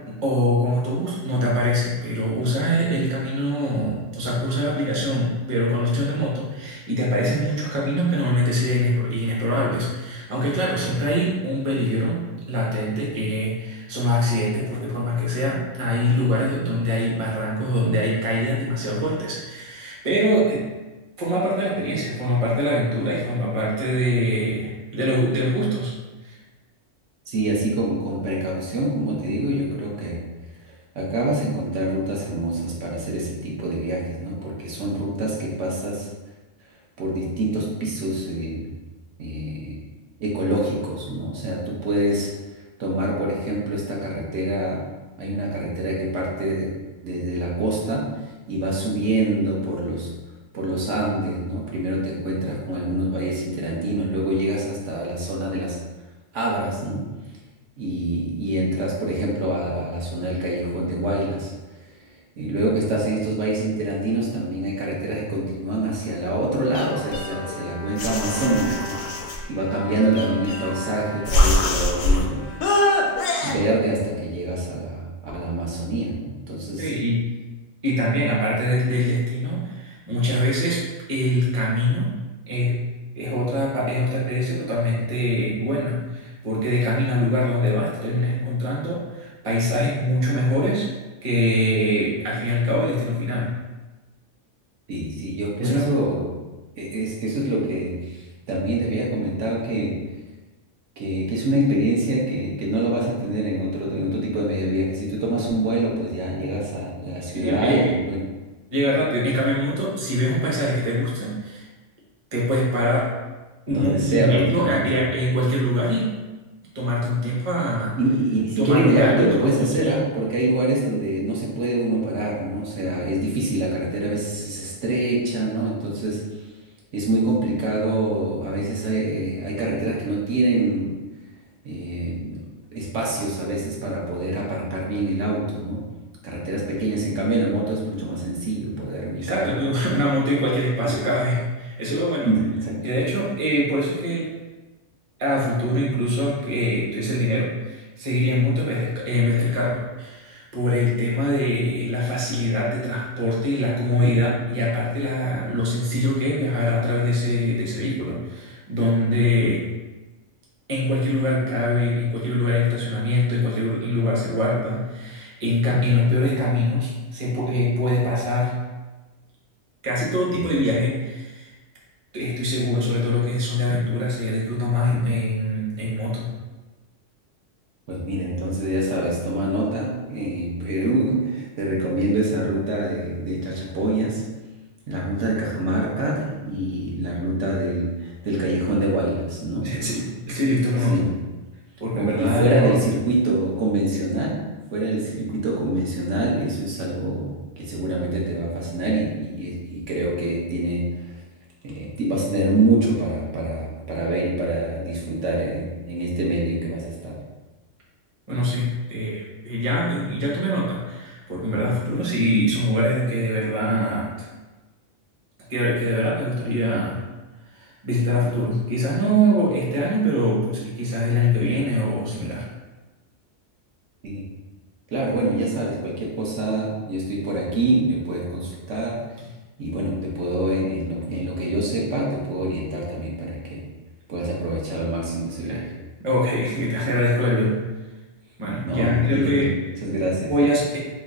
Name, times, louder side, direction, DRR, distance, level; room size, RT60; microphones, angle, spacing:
voice 1, 0.1-12.2 12.5-20.6 21.2-25.9 26.2-26.4 76.8-77.2 77.8-80.8 81.1-82.1 82.5-82.8 83.2-90.9 91.2-93.5 95.6-95.8 107.3-107.9 108.7-111.7 112.3-113.1 113.7-116.1 116.7-118.0 118.6-119.8 139.2-142.3 142.8-144.3 145.2-159.6 160.7-168.5 169.8-171.5 172.1-176.3 189.6-191.1 191.8-192.8 208.3-214.3 215.5-217.0 217.5-222.4 235.4-235.6 236.0-237.6 238.4-239.5 240.3-240.8, left 1 dB, 30° right, -4 dB, 0.7 m, -23 dB
voice 2, 27.3-30.2 30.6-36.1 37.0-38.7 39.2-39.8 40.2-42.3 42.8-44.8 45.2-46.7 47.0-48.1 48.5-50.1 50.5-55.8 56.3-57.1 57.8-61.5 62.4-69.0 69.5-72.4 73.4-76.9 94.9-96.3 96.8-100.0 101.0-108.2 113.7-114.8 118.0-126.2 126.9-131.0 131.6-132.4 132.7-135.8 136.2-139.6 142.3-142.8 170.3-170.5 177.9-184.2 184.9-189.7 190.9-191.1 191.9-194.4 194.7-201.1 201.6-207.2 224.0-224.2 224.9-229.0 229.6-233.7 234.1-235.6 238.6-240.3, right 1 dB, 75° right, -3 dB, 1.1 m, -25 dB
sound 1, 66.7-67.6 68.0-69.4 70.1-70.9 71.2-72.2 72.6-73.5, left 1 dB, 80° left, 0.9 m, -22 dB
Bowed string instrument, 66.7-74.1, left 1 dB, 40° left, 0.4 m, -38 dB
3.1 x 2.2 x 3.6 m, 1.2 s
omnidirectional pair, 1.3 m